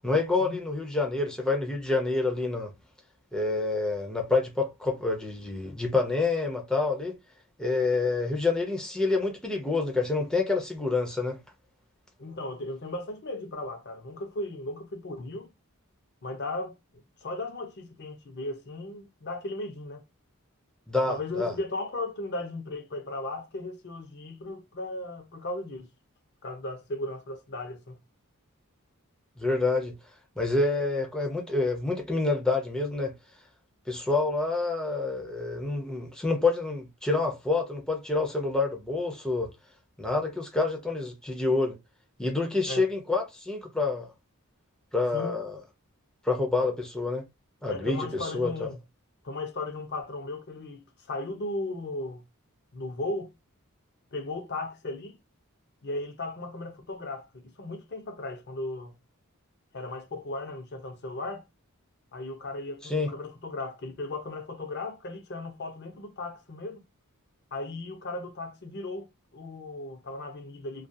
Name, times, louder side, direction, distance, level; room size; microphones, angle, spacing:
voice 1, 0.0-2.7 3.3-7.2 7.6-11.4 20.9-21.5 29.4-29.9 30.4-33.1 33.9-39.5 40.0-41.8 42.2-44.1 44.9-45.6 46.2-47.2 47.6-48.7 62.9-63.1, left 3 dB, 5° left, 0.5 m, -27 dB
voice 2, 12.2-15.5 16.2-16.8 17.2-20.0 21.0-25.9 26.4-28.0 42.4-42.8 45.1-45.4 47.7-48.8 49.2-52.2 52.7-53.3 54.1-55.2 55.8-59.0 59.7-61.4 62.1-66.8 67.5-69.1 69.3-70.9, left 2 dB, 50° left, 0.7 m, -36 dB
2.3 x 2.3 x 2.6 m
head